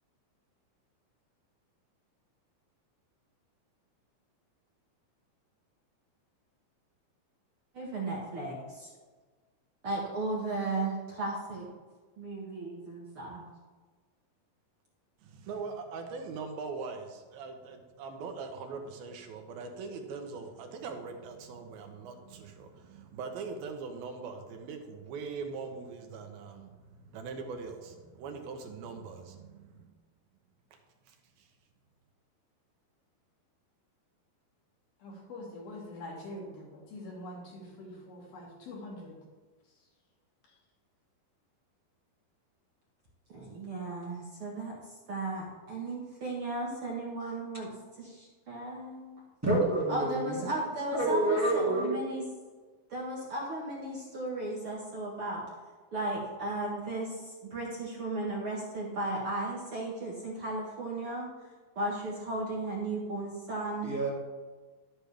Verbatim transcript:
over Netflix, like all the classic movies and stuff. No, well, I think number-wise, I, I, I'm not like one hundred percent sure, but I think in terms of, I think I read that somewhere, I'm not too sure. But I think in terms of numbers, they make way more movies than um, than anybody else when it comes to numbers. Of course, there was in Nigeria, season one, two, three, four, five, two hundred. Yeah, so that's that. Anything else anyone wants to share? Oh, there was uh, there was other many there was other many stories I saw about, like um, this British woman arrested by ICE agents in California while she was holding her newborn son. Yeah.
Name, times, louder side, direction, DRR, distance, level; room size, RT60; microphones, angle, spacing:
voice 1, 7.7-8.9 9.8-11.7 12.2-13.4 43.3-44.7 45.1-47.7 48.0-49.2 49.9-52.2 52.9-55.4 55.9-61.3 61.8-63.9, right 2 dB, 50° right, -4 dB, 1.8 m, -35 dB
voice 2, 15.2-29.9 31.1-31.5, right 4 dB, 80° right, 4 dB, 2.8 m, -41 dB
voice 3, 35.0-39.2 39.6-39.9 40.5-40.6, left 1 dB, 80° left, -4 dB, 4.3 m, -44 dB
voice 4, 49.4-50.5 50.9-51.9 63.8-64.1, right 2 dB, 5° right, -6 dB, 1.5 m, -28 dB
11.5 x 9.0 x 3.4 m, 1.4 s
omnidirectional pair, 4.2 m